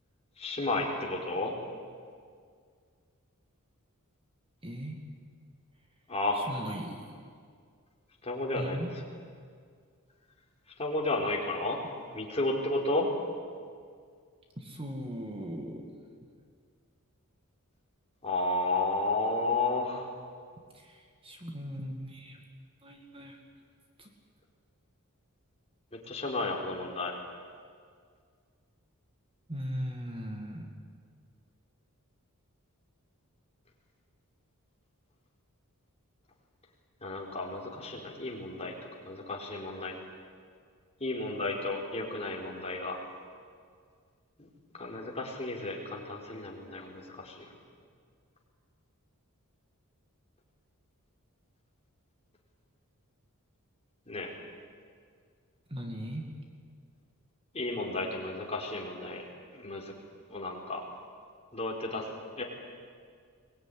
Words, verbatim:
姉妹ってこえと？あそうじゃない。双子ではないんですよ。双子ではないかな？三つ子ってこと？そう。ああ。しょうがないんだよ。めっちゃしょうがないよ、この問題。うーん。なんか難しいな。いい問題とか難しい問題。いい問題と良くない問題が難しすぎず簡単すぎない問題が難しい。ねえ。何？いい問題と難しい問題むずをなんかどうやって出す？え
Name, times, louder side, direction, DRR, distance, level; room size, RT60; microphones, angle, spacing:
voice 1, 0.4-1.5 6.1-6.4 8.2-8.8 10.8-11.8 12.1-13.1 18.2-20.1 26.1-27.1 37.0-38.7 39.0-40.0 41.0-43.0 44.4-44.5 44.7-47.4 54.1-54.3 57.5-59.2 59.5-59.9 60.3-60.8 61.5-62.1 62.4-62.5, left 2 dB, 30° left, -1 dB, 4.2 m, -32 dB
voice 2, 4.6-5.0 6.3-7.1 8.5-8.9 14.6-15.9 20.7-22.4 22.8-23.4 24.0-24.1 29.5-30.7 55.7-56.3, equal, 25° right, 3 dB, 2.2 m, -38 dB
22.5 x 19.0 x 9.9 m, 2.1 s
head